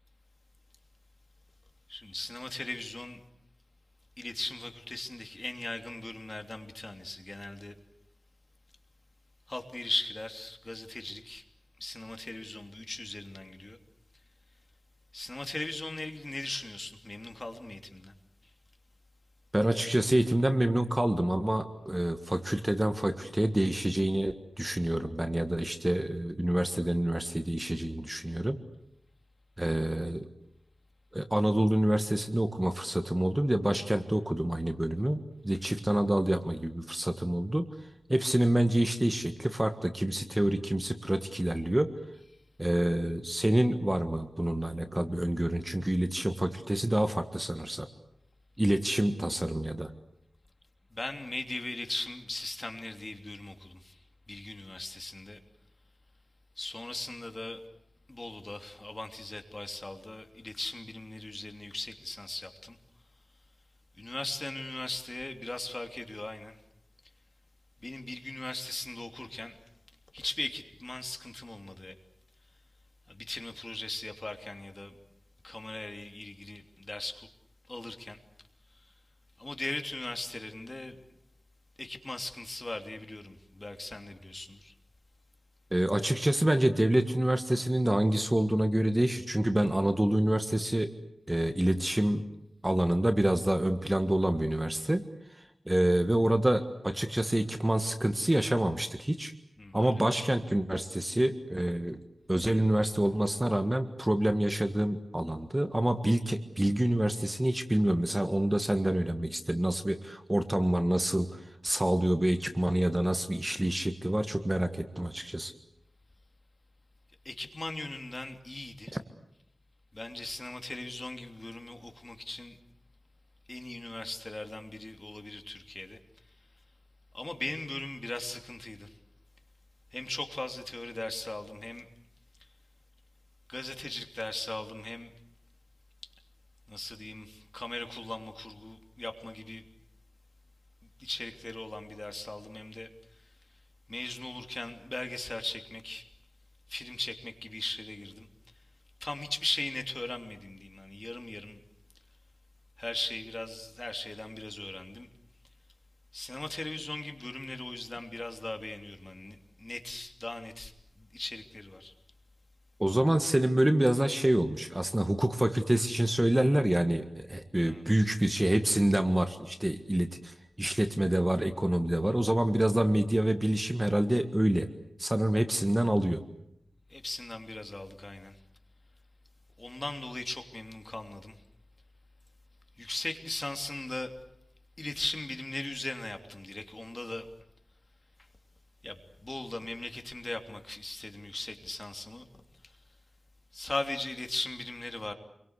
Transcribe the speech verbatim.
Şimdi sinema televizyon iletişim fakültesindeki en yaygın bölümlerden bir tanesi. Genelde halkla ilişkiler, gazetecilik, sinema televizyon bu üçü üzerinden gidiyor. Sinema televizyonla ilgili ne düşünüyorsun? Memnun kaldın mı eğitiminden? Ben açıkçası eğitimden memnun kaldım ama e, fakülteden fakülteye değişeceğini düşünüyorum ben ya da işte e, üniversiteden üniversiteye değişeceğini düşünüyorum. E, e, Anadolu Üniversitesi'nde okuma fırsatım oldu. Bir de başkentte okudum aynı bölümü. Bir de çift ana dal yapma gibi bir fırsatım oldu. Hepsinin bence işleyiş şekli farklı. Kimisi teori, kimisi pratik ilerliyor. E, senin var mı bununla alakalı bir öngörün? Çünkü iletişim fakültesi daha farklı sanırsam. İletişim tasarım ya da. Ben medya ve iletişim sistemleri diye bir bölüm okudum Bilgi Üniversitesi'nde. Sonrasında da Bolu'da, Abant İzzet Baysal'da iletişim bilimleri üzerine yüksek lisans yaptım. Üniversiteden üniversiteye biraz fark ediyor aynen. Benim Bilgi Üniversitesi'nde okurken hiçbir ekipman sıkıntım olmadı. Bitirme projesi yaparken ya da kamerayla ilgili ders alırken. Ama devlet üniversitelerinde ekipman sıkıntısı var diye biliyorum. Belki sen de biliyorsundur. E, açıkçası bence devlet üniversitesinin de hangisi olduğuna göre değişir. Çünkü ben Anadolu Üniversitesi e, iletişim alanında biraz daha ön planda olan bir üniversite. E, ve orada açıkçası ekipman sıkıntısı yaşamamıştık hiç. Ama Başkent Üniversitesi e, özel üniversite olmasına rağmen problem yaşadığım alandı. Ama Bilgi, Bilgi Üniversitesi'ni hiç bilmiyorum. Mesela onu da senden öğrenmek istedim. Nasıl bir ortam var, nasıl sağlıyor bu ekipmanı ya da nasıl bir işleyiş şekli var çok merak ettim açıkçası. Ekipman yönünden iyiydi. Bence sinema televizyon gibi bölümü okumak için en iyi üniversitelerden biri olabilir Türkiye'de. Ama benim bölümüm biraz sıkıntıydı. Hem çok fazla teori dersi aldım, hem gazetecilik dersi aldım, hem nasıl diyeyim kamera kullanma, kurgu yapma gibi içerikleri olan bir ders aldım, hem de mezun olurken belgesel çekmek, film çekmek gibi işlere girdim. Tam hiçbir şeyi net öğrenmedim diyeyim. Yani yarım yarım her şeyi biraz her şeyden biraz öğrendim. Sinema televizyon gibi bölümleri o yüzden biraz daha beğeniyorum. Yani net, daha net içerikleri var. O zaman senin bölüm biraz daha şey olmuş. Aslında hukuk fakültesi için söylerler yani e, büyük bir şey hepsinden var. İşte ilet, işletmede var, ekonomide var. O zaman biraz daha medya ve bilişim herhalde öyle. Sanırım hepsinden alıyor. Hepsinden biraz aldık aynen. Ondan dolayı çok memnun kalmadım. Yüksek lisansında iletişim bilimleri üzerine yaptım direkt. Onda da ya Bolu'da memleketimde yapmak istedim yüksek lisansımı. Sadece iletişim bilimleri var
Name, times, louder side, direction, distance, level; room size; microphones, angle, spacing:
voice 1, 1.9-3.2 4.2-7.7 9.5-11.4 11.8-13.8 15.1-18.1 50.9-54.0 54.3-55.4 56.6-57.6 58.1-62.8 64.0-66.6 67.8-69.6 70.1-71.9 73.1-75.0 75.4-77.3 77.7-78.2 78.8-78.9 79.4-81.0 81.8-84.7 99.6-99.9 117.2-118.9 119.9-122.6 123.5-126.0 127.1-129.0 129.9-131.9 133.5-135.1 136.7-139.6 141.0-143.2 143.9-146.0 146.7-148.3 149.0-151.6 152.8-155.1 156.1-161.9 167.5-167.8 176.9-178.4 179.6-181.4 182.8-184.1 184.8-187.3 188.8-192.2 192.6-192.8 193.5-195.1, left 2 dB, 30° left, 3.1 m, -39 dB
voice 2, 19.5-28.6 29.6-30.3 31.1-37.7 38.1-41.9 42.6-47.9 48.6-49.9 85.7-90.9 91.3-92.2 92.6-95.0 95.3-99.3 99.7-102.0 102.3-115.5 162.8-174.7 175.0-176.2, right 1 dB, 15° right, 1.7 m, -27 dB
29.0 x 23.5 x 8.2 m
wide cardioid pair, 95°, 0 cm